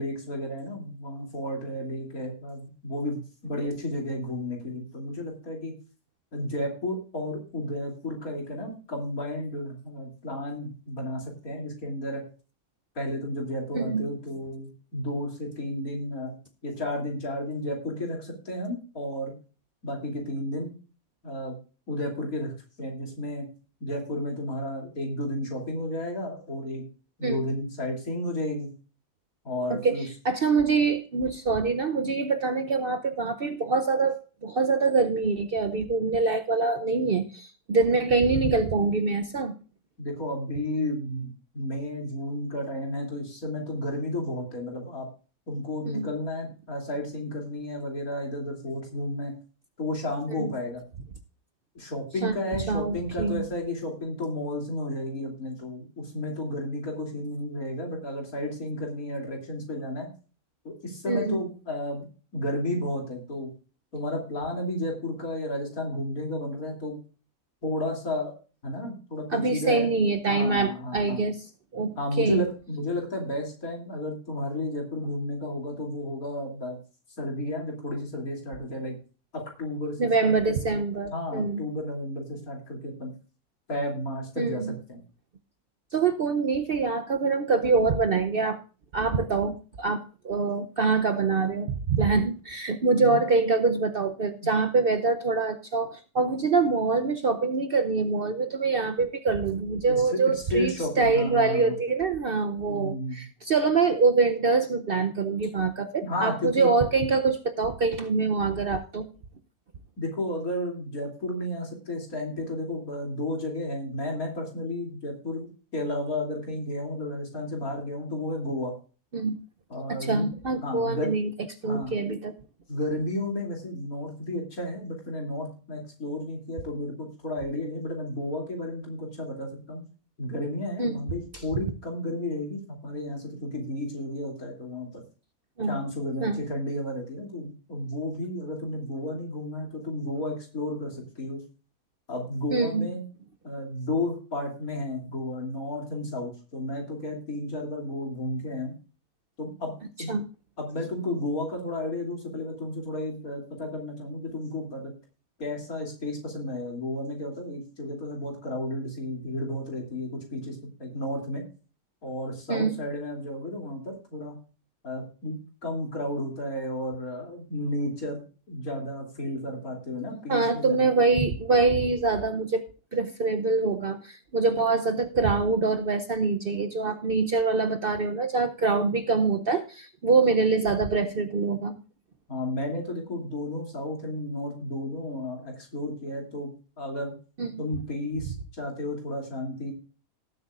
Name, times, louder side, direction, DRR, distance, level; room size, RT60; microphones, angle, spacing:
voice 1, 0.0-5.8 6.3-12.2 12.9-16.4 16.6-19.3 19.8-20.7 21.2-21.6 21.9-22.5 22.8-23.5 23.8-26.8 27.2-28.7 29.4-30.1 40.0-45.1 45.5-49.3 49.8-50.8 51.7-60.1 60.6-62.0 62.3-63.5 63.9-67.0 67.6-68.3 68.6-69.9 70.3-71.2 72.0-76.8 77.2-78.9 79.3-80.8 81.1-83.1 83.7-85.0 93.0-93.2 94.4-94.5 99.9-101.7 102.7-103.2 106.0-106.7 110.0-118.7 119.7-120.3 120.6-121.1 121.6-121.9 122.7-129.9 130.2-135.0 135.7-141.4 142.1-143.0 143.4-148.7 149.4-149.7 150.0-150.1 150.6-154.9 155.4-161.4 162.0-164.3 164.8-168.2 168.5-170.9 182.3-187.1 187.6-189.7, left 1 dB, 70° left, 0 dB, 3.3 m, -32 dB
voice 2, 13.7-14.0 27.2-27.4 29.7-39.5 45.9-46.1 50.3-50.5 52.2-52.3 52.7-53.4 61.1-61.4 69.3-71.5 71.7-72.4 80.0-81.7 84.4-84.7 85.9-88.6 88.9-109.1 119.1-119.4 119.9-121.3 121.6-122.3 130.8-131.0 135.6-135.8 136.2-136.4 142.5-142.9 150.1-150.2 162.5-162.7 170.3-172.7 172.9-181.8 187.4-187.6, right 4 dB, 50° right, 8 dB, 0.7 m, -25 dB
18.5 x 8.0 x 2.4 m, 0.35 s
omnidirectional pair, 1.6 m